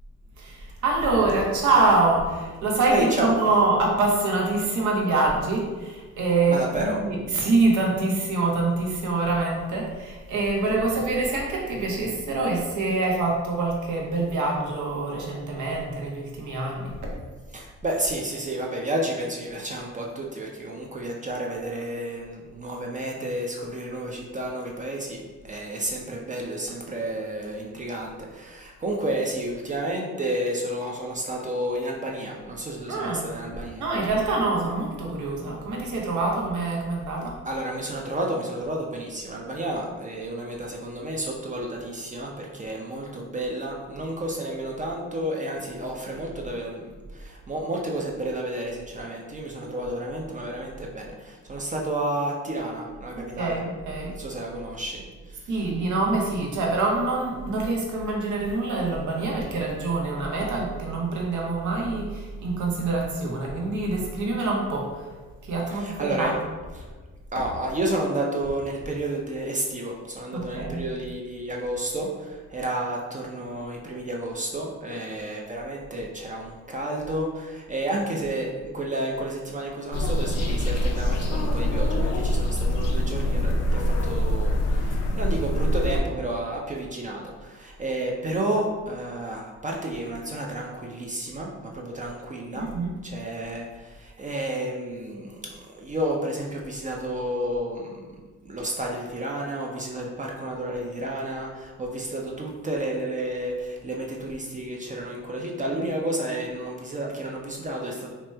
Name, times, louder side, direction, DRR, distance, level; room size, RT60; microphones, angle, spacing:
voice 1, 0.4-16.9 32.9-33.3 33.8-37.4 53.4-54.1 55.5-65.1 65.4-66.3 70.3-70.8 92.5-92.9, right 3 dB, 75° right, -2 dB, 0.8 m, -25 dB
voice 2, 2.9-3.3 6.5-7.0 17.5-33.8 37.4-53.6 54.1-55.0 55.3-55.5 65.7-66.3 66.8-66.9 67.3-92.7 93.0-98.0 98.4-108.1, right 1 dB, 25° right, -1 dB, 0.4 m, -31 dB
sound 1, 79.9-86.0, left 1 dB, 60° left, 0.5 m, -24 dB
2.9 x 2.1 x 3.3 m, 1.3 s
cardioid pair, 90°, 30 cm